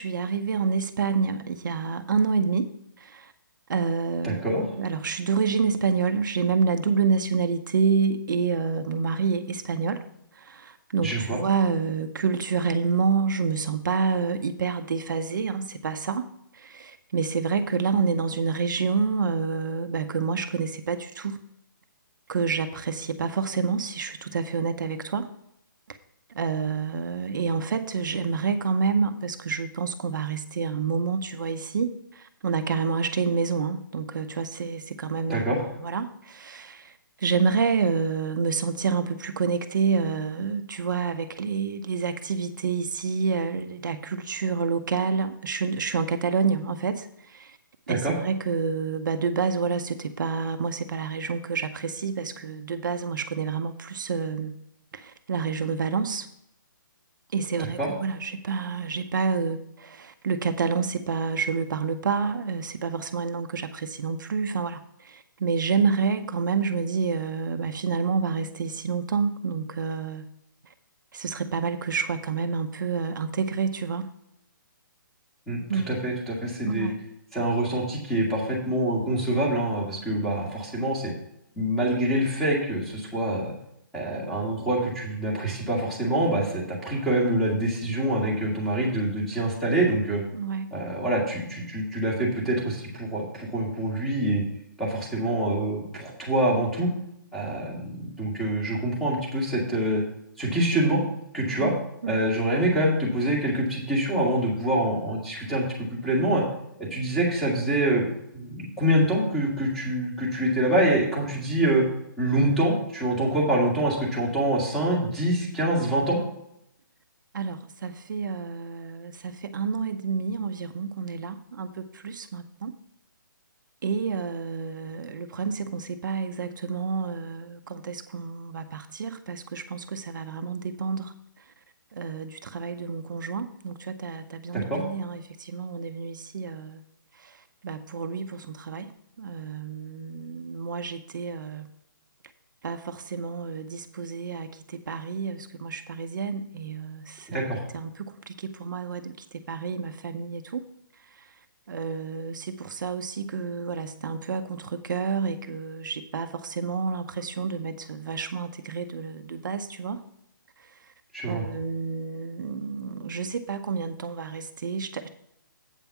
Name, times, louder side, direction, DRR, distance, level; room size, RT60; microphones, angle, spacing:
voice 1, 0.0-2.7 3.0-3.3 3.7-10.0 10.4-16.3 16.5-21.4 22.3-25.3 25.9-26.0 26.3-47.6 47.9-54.5 54.9-56.3 57.3-70.3 71.1-74.1 75.7-76.0 76.7-77.0 90.3-90.7 101.5-101.7 102.0-102.2 117.3-122.7 123.8-131.1 131.9-136.8 137.2-138.9 139.2-141.7 142.6-150.6 151.7-160.0 161.3-165.1, right 5 dB, 65° right, 8 dB, 0.7 m, -28 dB
voice 2, 4.2-4.6 11.0-11.4 35.3-35.6 47.9-48.1 57.6-57.9 75.5-76.9 77.3-81.1 81.6-83.5 83.9-90.2 90.7-94.4 94.8-96.9 97.3-100.0 100.4-101.0 101.3-101.7 102.1-106.4 106.8-108.1 108.3-111.8 112.2-116.2 134.5-134.8 147.3-147.6 161.1-161.4, right 1 dB, ahead, -4 dB, 1.7 m, -25 dB
8.2 x 5.4 x 5.8 m, 0.77 s
hypercardioid pair, 165°, 11 cm